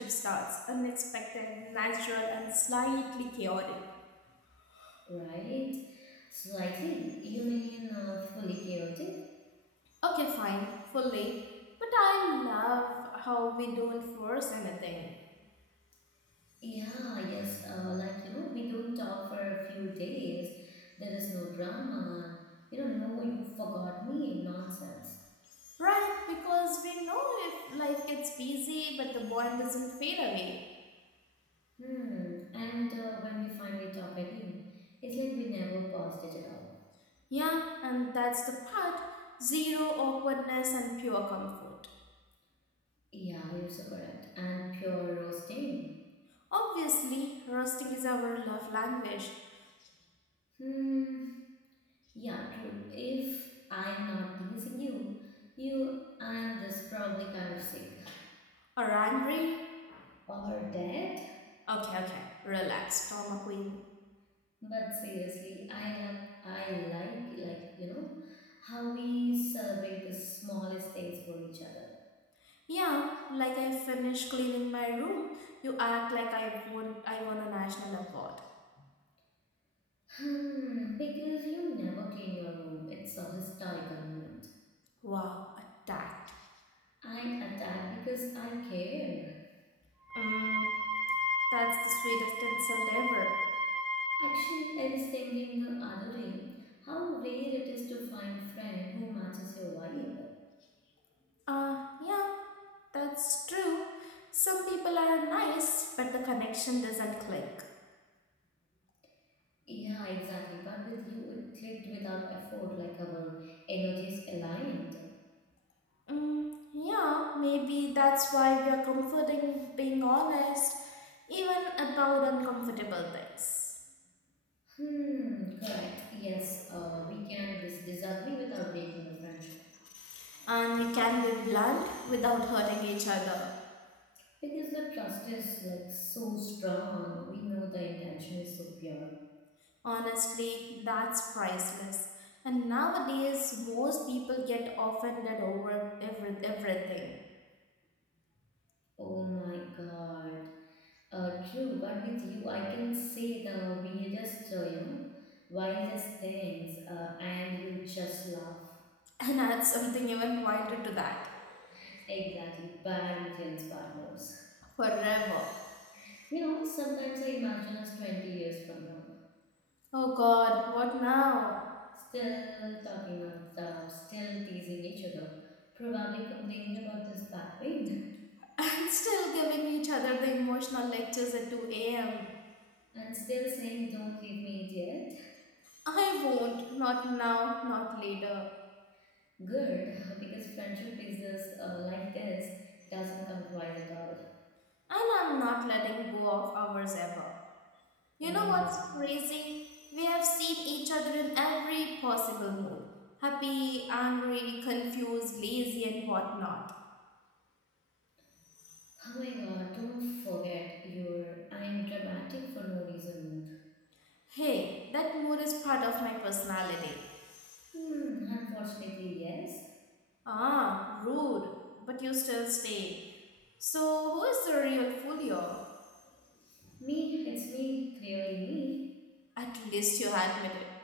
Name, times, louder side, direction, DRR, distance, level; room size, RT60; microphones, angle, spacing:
voice 1, 0.0-3.8 4.7-5.0 10.0-11.4 11.8-15.2 25.8-30.6 37.3-39.0 39.4-41.7 46.5-49.3 58.8-59.6 59.9-60.1 61.7-63.8 72.7-78.3 85.0-86.1 90.1-90.8 91.5-93.4 101.5-102.4 102.9-107.5 116.1-123.5 126.8-127.1 129.9-133.5 139.8-147.1 159.2-161.7 164.8-165.6 169.9-171.6 178.6-182.3 185.9-188.5 194.9-197.3 198.2-198.7 198.9-199.6 199.9-202.8 203.2-206.6 214.3-217.0 220.3-223.0 223.6-225.6 229.4-230.7, left 3 dB, 90° left, 2 dB, 0.8 m, -32 dB
voice 2, 5.1-9.2 16.6-22.4 22.7-25.1 31.8-34.6 35.0-36.7 43.1-45.9 50.6-51.4 52.1-58.2 60.3-61.4 64.6-71.9 74.0-74.1 80.1-84.5 87.0-89.4 94.2-100.3 109.7-115.1 124.7-129.7 130.4-130.5 134.4-139.2 149.0-150.5 150.8-155.1 155.5-158.6 161.7-164.4 165.9-169.1 172.1-175.4 175.7-178.1 182.9-185.3 187.9-188.0 189.4-194.3 198.2-198.8 209.0-213.5 217.7-219.6 226.5-228.9, left 1 dB, 30° left, -3 dB, 1.2 m, -39 dB
Wind instrument woodwind instrument, 90.0-94.5, equal, ahead, 1.1 m, -32 dB
8.4 x 6.9 x 2.5 m, 1.4 s
head